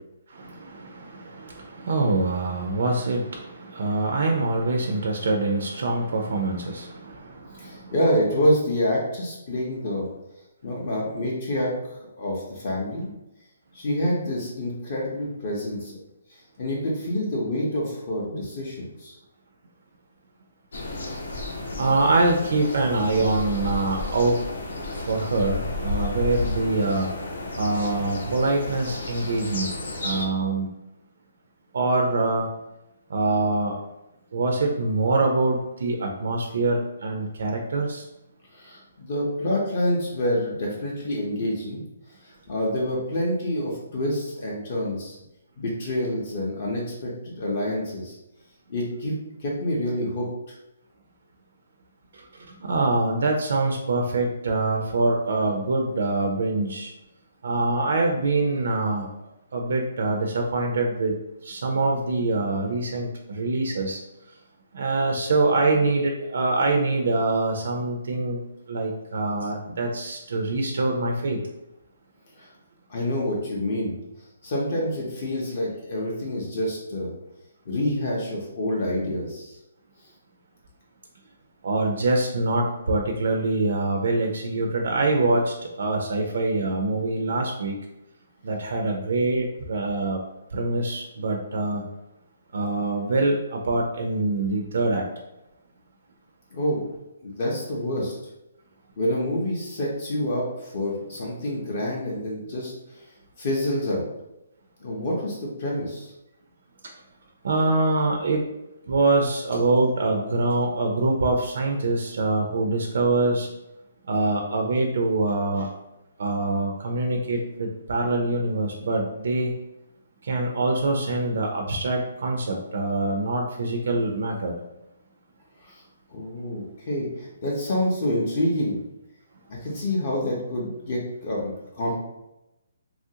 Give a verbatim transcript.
Oh, uh, was it? Uh, I am always interested in strong performances. Yeah, it was the actress playing the you know, ma- matriarch of the family. She had this incredible presence, and you could feel the weight of her decisions. Uh, I'll keep an eye on uh, out for her. Uh, where the uh, uh, politeness engaging, um, or uh, uh, was it more about the atmosphere and characters? The plot lines were definitely engaging. Uh, there were plenty of twists and turns, betrayals, and unexpected alliances. It keep, kept me really hooked. Ah, that sounds perfect uh, for a good uh, binge. Uh, I have been uh, a bit uh, disappointed with some of the uh, recent releases, uh, so I need uh, I need uh, something like uh, that's to restore my faith. I know what you mean. Sometimes it feels like everything is just a rehash of old ideas. Or just not particularly uh, well executed. I watched a sci-fi uh, movie last week that had a great uh, premise, but uh, uh, well apart in the third act. Oh, that's the worst. When a movie sets you up for something grand and then just fizzles out. What was the premise? Uh, it was about a, grou- a group of scientists uh, who discovers uh, a way to uh, uh, communicate with parallel universe, but they can also send the abstract concept, uh, not physical matter. Oh, okay. That sounds so intriguing. I can see how that could get um,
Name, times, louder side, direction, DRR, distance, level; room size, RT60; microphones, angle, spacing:
voice 1, 0.3-7.9 21.8-24.4 24.9-27.1 27.6-29.7 30.0-30.7 31.7-32.5 33.1-33.8 34.3-38.1 52.1-56.9 57.4-59.1 59.5-61.2 61.4-64.0 64.7-68.4 68.7-71.4 81.6-87.8 88.4-90.2 90.5-91.8 92.5-95.0 107.4-108.4 108.9-113.5 114.1-115.7 116.2-119.5 120.2-124.6, right 2 dB, 60° right, 2 dB, 0.4 m, -24 dB
voice 2, 7.5-10.1 10.6-13.1 13.7-16.0 16.3-19.2 38.5-41.8 42.1-45.2 45.6-48.2 48.7-50.6 72.3-72.5 72.9-74.0 74.4-77.1 77.7-79.6 96.5-96.8 97.2-98.1 99.0-103.1 103.4-104.1 104.8-106.1 125.6-125.8 126.1-128.8 129.5-131.9, left 1 dB, 35° left, -3 dB, 0.6 m, -27 dB
sound 1, 20.7-30.3, left 2 dB, 75° left, 0.7 m, -32 dB
3.0 x 2.4 x 2.7 m, 0.91 s
hypercardioid pair, 175°, 0 cm